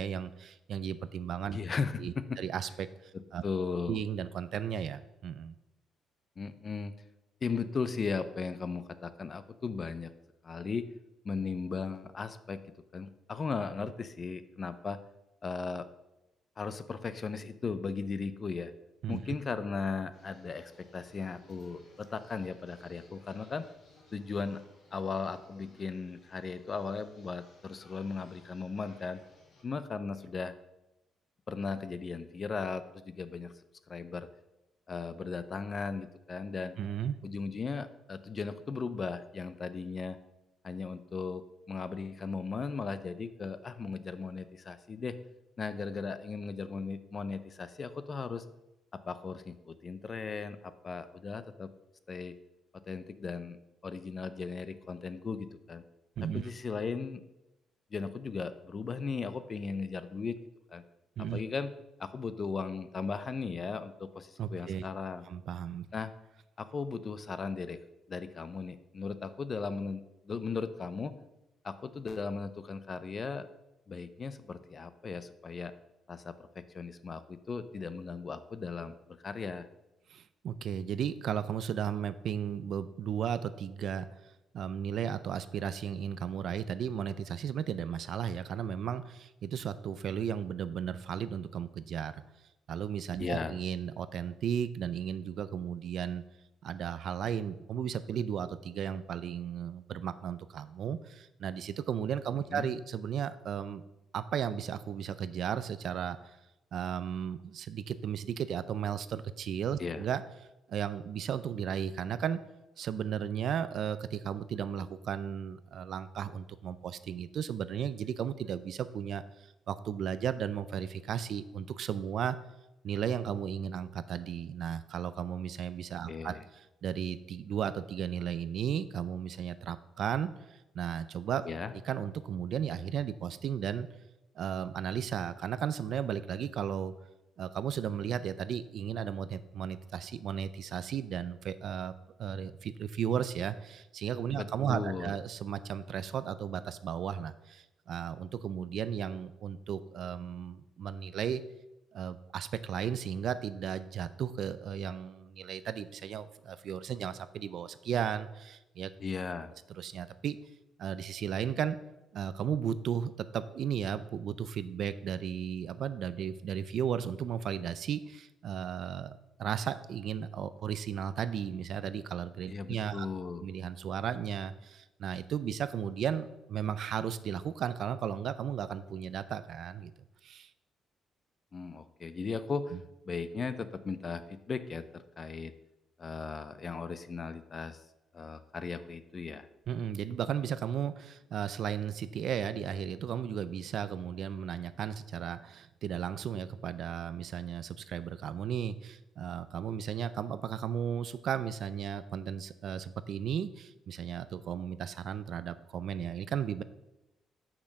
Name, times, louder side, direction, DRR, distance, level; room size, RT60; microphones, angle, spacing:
voice 1, 0.0-1.6 2.0-2.9 3.3-3.4 3.9-5.6 19.0-19.2 36.8-37.2 56.2-56.4 61.2-61.4 64.4-64.8 65.3-65.9 80.1-92.2 92.7-96.2 96.6-103.8 104.1-106.4 106.7-110.2 110.7-112.4 112.8-122.4 122.8-131.5 131.8-133.9 134.4-136.9 137.4-141.9 142.2-151.4 151.9-158.9 159.7-160.4 160.8-161.8 162.1-169.1 169.4-173.1 173.4-179.9 180.2-180.5 182.7-182.8 189.7-206.6, right 8 dB, 70° right, 14 dB, 0.4 m, -35 dB
voice 2, 1.5-2.4 3.1-4.0 6.4-6.9 7.4-10.1 10.4-10.9 11.2-12.6 12.9-15.0 15.4-15.9 16.6-18.7 19.1-23.7 24.1-24.6 24.9-29.2 29.6-30.5 31.5-33.5 33.9-34.3 34.9-36.7 37.2-40.2 40.6-41.4 41.7-45.2 45.6-48.4 48.9-51.7 52.1-52.3 52.9-53.6 53.8-55.8 56.3-57.2 57.9-60.4 60.7-60.8 61.3-61.7 62.0-65.2 65.9-66.1 66.6-67.8 68.1-71.1 71.6-73.5 73.9-75.7 76.1-79.7 93.2-93.6 102.5-102.7 109.8-110.0 126.1-126.4 131.5-131.7 144.4-145.1 159.0-159.5 172.5-173.5 181.5-182.7 183.1-185.5 186.0-187.8 188.1-189.5, left 5 dB, 40° left, 13 dB, 0.6 m, -37 dB
Street traffic a cafeteria and some noisy birds, 20.1-29.6, left 2 dB, 65° left, 2.3 m, -61 dB
6.5 x 5.9 x 5.3 m, 0.96 s
cardioid pair, 90°, 0 cm